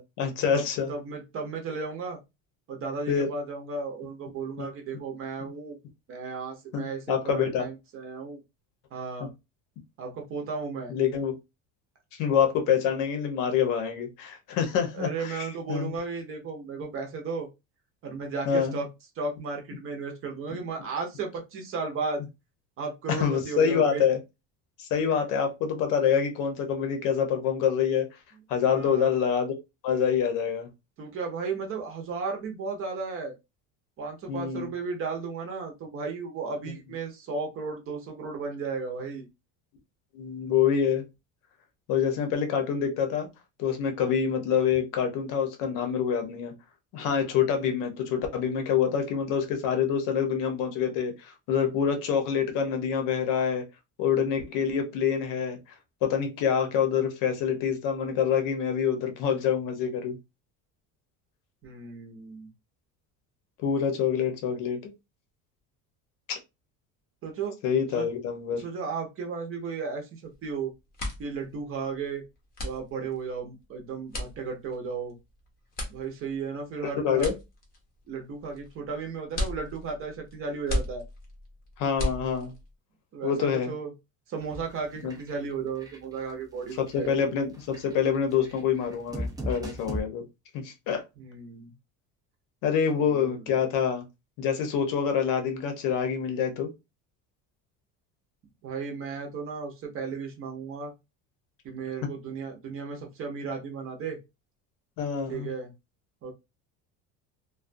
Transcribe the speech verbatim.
अच्छा अच्छा। तब मैं तब मैं चले जाऊंगा और दादाजी के फिर पास जाऊंगा और उनको बोलूंगा कि देखो मैं हूँ, मैं यहाँ से, मैं इस आपका बेटा। टाइम से आया हूँ। हाँ, आपका पोता हूँ मैं। लेकिन वो वो आपको पहचानेंगे नहीं, मार के भगाएंगे। अरे मैं उनको बोलूंगा कि देखो मेरे को पैसे दो और मैं जाके हाँ। स्टॉक स्टॉक मार्केट में इन्वेस्ट कर दूंगा कि मैं- आज से पच्चीस साल बाद आप करोड़पति हो सही बात जाओगे। है। सही बात है, आपको तो पता रहेगा कि कौन सा कंपनी कैसा परफॉर्म कर रही है। हजार दो हजार हाँ, लगा दो, मजा ही आ जाएगा। तो क्या भाई, मतलब हजार भी बहुत ज्यादा है। पाँच सौ पाँच सौ हम्म। रुपए भी डाल दूंगा ना तो भाई वो अभी में सौ करोड़ दो सौ करोड़ बन जाएगा भाई। वो ही है। और जैसे मैं पहले कार्टून देखता था, तो उसमें कभी मतलब एक कार्टून था, उसका नाम मेरे को याद नहीं है। हाँ, छोटा भीम है। तो छोटा भीम में क्या हुआ था कि मतलब उसके सारे दोस्त अलग दुनिया में पहुंच गए थे। उधर पूरा चॉकलेट का नदियां बह रहा है, उड़ने के लिए प्लेन है, पता नहीं क्या क्या उधर फैसिलिटीज था। मन कर रहा कि मैं भी उधर पहुंच जाऊं, मजे करूं। हम्म। पूरा चॉकलेट चॉकलेट। सोचो, सही था सो, एकदम बस। सोचो आपके पास भी कोई ऐसी शक्ति हो कि लड्डू खा के आप बड़े हो जाओ, एकदम हट्टे कट्टे हो जाओ। भाई सही है ना, फिर हर लड्डू खा गए। हर लड्डू खा के, छोटा भी में होता है ना, वो लड्डू खाता है शक्तिशाली हो जाता है। हाँ हाँ। तो वो वैसा तो है। कुछ हो, समोसा खा के शक्तिशाली हो जाओ, समोसा खा के बॉडी बन सबसे पहले जाएगी। अपने सबसे पहले अपने दोस्तों को ही मारूंगा मैं, अगर ऐसा हो गया तो। हम्म। अरे वो क्या था, जैसे सोचो अगर अलादीन का चिराग ही मिल जाए तो। भाई मैं तो ना उससे पहले विश मांगूंगा कि मेरे को दुनिया दुनिया में सबसे अमीर आदमी बना दे। ठीक हाँ। है। और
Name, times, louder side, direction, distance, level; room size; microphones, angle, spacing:
voice 1, 0.0-0.9 3.1-3.3 4.6-4.7 6.7-7.7 9.2-9.3 10.9-11.3 12.2-15.9 18.5-18.8 23.1-24.2 24.8-28.1 28.5-29.6 29.8-30.7 34.3-34.7 40.1-41.1 41.9-43.3 43.6-46.5 46.9-53.6 54.0-55.6 56.0-60.2 63.6-64.9 66.3-66.4 67.6-68.6 77.0-77.3 81.8-82.5 83.2-83.7 85.0-85.1 86.9-90.2 90.5-91.0 92.6-94.0 94.4-96.7 105.0-105.5, left 7 dB, 65° left, 0.8 m, -26 dB
voice 2, 0.9-2.2 2.7-5.8 6.1-8.4 8.9-9.3 10.0-10.9 14.9-17.5 18.0-18.9 19.2-22.2 22.8-24.0 25.0-25.1 28.6-29.2 31.0-33.3 34.0-39.3 61.6-62.5 67.2-67.5 67.9-68.1 68.5-70.7 71.2-72.2 72.6-75.2 75.9-77.3 78.1-81.0 83.1-83.9 84.3-87.2 91.2-91.7 93.0-93.4 98.6-100.9 101.6-104.2 105.3-105.7 106.2-106.3, right 5 dB, 40° right, 0.7 m, -34 dB
sound 1, 70.3-70.5 70.8-82.7, left 1 dB, 25° left, 0.7 m, -36 dB
sound 2, 84.4-84.8 85.1-85.3 85.8-86.3 86.7-87.1 87.5-90.0, equal, 10° right, 0.4 m, -36 dB
2.3 x 2.3 x 2.5 m
cardioid pair, 155°, 35 cm